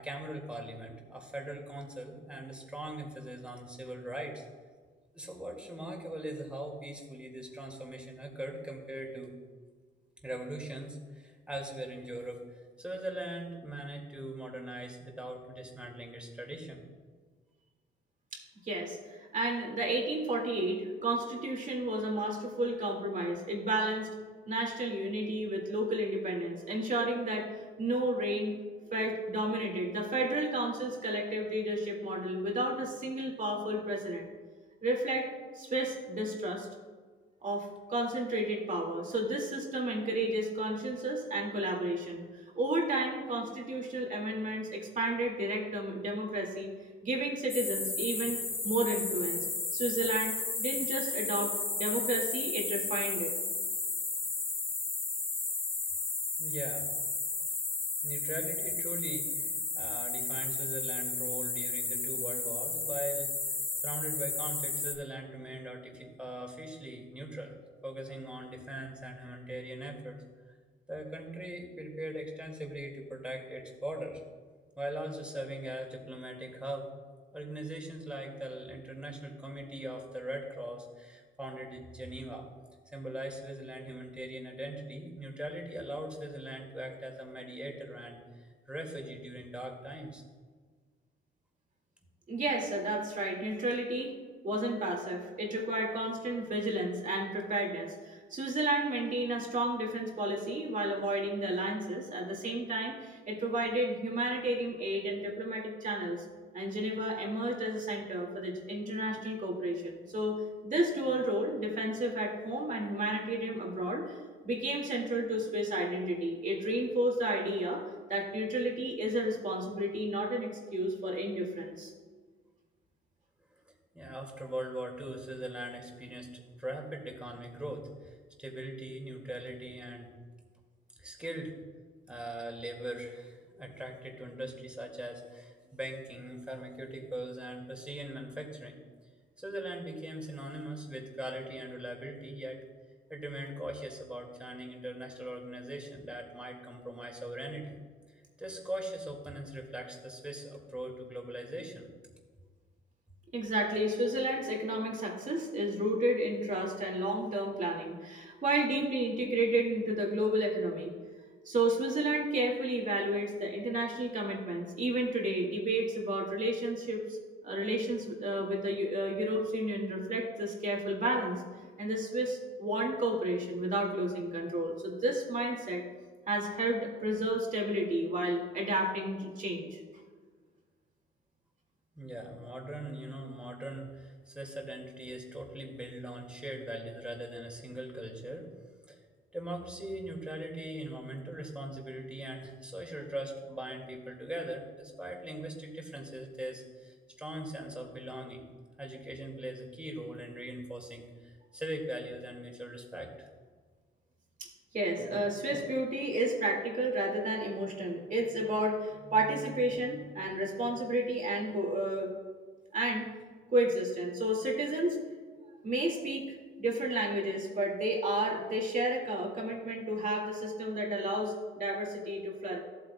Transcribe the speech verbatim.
cameral parliament, a federal council, and a strong emphasis on civil rights. So, what's remarkable is how peacefully this transformation occurred compared to revolutions elsewhere in Europe. Switzerland managed to modernize without dismantling its tradition. Yes, and the eighteen forty-eight Constitution was a masterful compromise. It balanced national unity with local independence, ensuring that no reign felt dominated. The Federal Council's collective leadership model, without a single powerful president, reflect Swiss distrust of concentrated power. So this system encourages consensus and collaboration. Over time, constitutional amendments expanded direct dem- democracy, giving citizens even more influence. Switzerland didn't just adopt democracy, it refined it. Yeah, neutrality truly uh, defined Switzerland's role during the two world wars. While surrounded by conflict, Switzerland remained artifi- uh, officially neutral, focusing on defense and humanitarian efforts. The country prepared extensively to protect its borders, while also serving as diplomatic hub. Organizations like the International Committee of the Red Cross, founded in Geneva, symbolize Switzerland's humanitarian identity. Neutrality allowed Switzerland to act as a mediator and refugee during dark times. Yes, uh, that's right. Neutrality wasn't passive. It required constant vigilance and preparedness. Switzerland maintained a strong defense policy while avoiding the alliances. At the same time, it provided humanitarian aid and diplomatic channels, and Geneva emerged as a center for the international cooperation. So, this dual role, defensive at home and humanitarian abroad, became central to Swiss identity. It reinforced the idea that neutrality is a responsibility, not an excuse for indifference. Yeah, after World War two, Switzerland experienced rapid economic growth. Stability, neutrality, and skilled uh, labor attracted to industries such as banking, pharmaceuticals, and precision manufacturing. Switzerland became synonymous with quality and reliability, yet it remained cautious about joining international organizations that might compromise sovereignty. This cautious openness reflects the Swiss approach to globalization. Exactly. Switzerland's economic success is rooted in trust and long term planning, while deeply integrated into the global economy. So, Switzerland carefully evaluates the international commitments. Even today, debates about relationships, uh, relations uh, with the Eu- uh, European Union reflect this careful balance, and the Swiss want cooperation without losing control. So, this mindset has helped preserve stability while adapting to change. Yeah, modern, you know, modern Swiss identity is totally built on shared values rather than a single culture. Democracy, neutrality, environmental responsibility, and social trust bind people together. Despite linguistic differences, there's strong sense of belonging. Education plays a key role in reinforcing civic values and mutual respect. Yes, uh, Swiss beauty is practical rather than emotional. It's about participation and responsibility and co- uh, and coexistence. So citizens may speak different languages, but they are they share a co- commitment to have the system that allows diversity to flourish.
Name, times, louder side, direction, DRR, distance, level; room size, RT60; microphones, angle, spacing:
voice 1, 0.0-4.4 5.1-9.3 10.2-16.8 56.4-56.9 58.0-63.6 63.8-67.6 67.8-70.2 70.5-70.6 70.9-74.2 74.8-76.9 77.3-82.5 82.9-90.2 123.6-130.1 131.0-131.6 132.1-138.8 139.4-142.6 143.1-147.8 148.1-151.9 182.0-188.5 188.8-189.1 189.3-198.4 198.8-203.3, right 1 dB, 5° right, 1 dB, 2.0 m, -41 dB
voice 2, 18.3-24.1 24.5-27.5 27.8-28.5 28.9-34.3 34.8-35.3 35.5-36.7 37.4-42.2 42.6-46.8 47.0-49.4 49.7-53.3 92.3-94.1 94.4-106.2 106.5-114.2 114.4-117.8 118.1-121.9 153.3-160.9 161.5-167.2 167.4-171.4 171.8-175.8 176.3-179.8 204.4-212.1 212.7-213.1 213.5-215.0 215.6-222.6, right 1 dB, 40° right, 0 dB, 2.1 m, -32 dB
sound 1, 47.5-64.9, left 3 dB, 25° left, 1.4 m, -33 dB
13.5 x 8.2 x 2.2 m, 1.5 s
cardioid pair, 90°, 20 cm